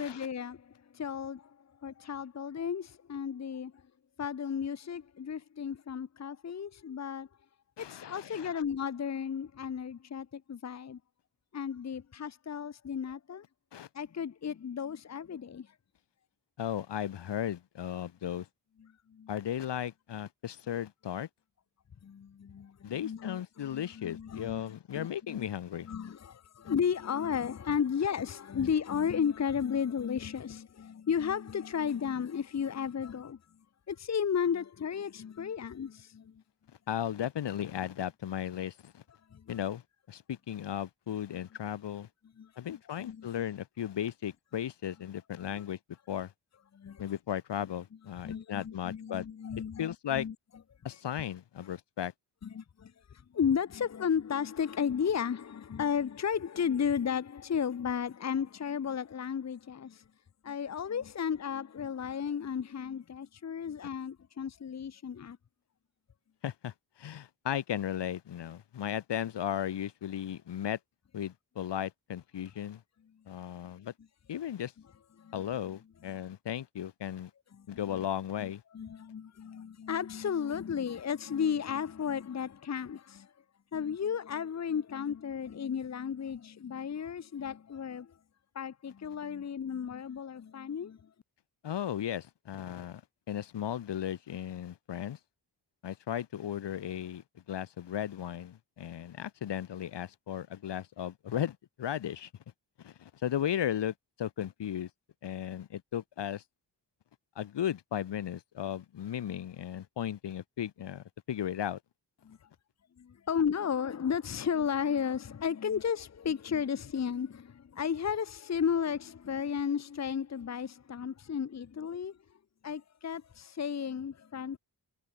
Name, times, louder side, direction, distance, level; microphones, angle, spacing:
voice 1, 0.0-3.8 4.2-7.3 7.8-11.0 11.5-13.4 13.9-15.7 19.1-19.3 22.0-25.5 25.8-33.4 33.9-36.4 39.3-39.6 42.4-43.3 45.4-45.6 46.7-47.0 48.2-50.3 52.4-60.0 60.4-65.4 75.2-75.4 77.5-78.0 78.4-83.3 83.7-88.2 88.5-91.0 112.2-112.4 113.0-122.2 122.6-124.6, left 7 dB, 40° left, 1.0 m, -34 dB
voice 2, 7.8-8.5 13.7-13.9 16.6-18.5 19.3-21.3 22.8-25.9 36.9-39.0 39.5-39.8 40.1-42.1 42.6-45.8 46.1-46.3 47.0-49.2 49.8-50.3 50.8-52.1 66.4-66.7 67.0-70.8 71.1-72.8 73.3-73.9 74.3-74.7 75.3-77.3 77.7-78.6 91.6-93.0 93.3-95.2 95.8-102.3 102.8-104.9 105.2-106.4 107.4-111.8, left 10 dB, 90° left, 2.5 m, -36 dB
wide cardioid pair, 100°, 41 cm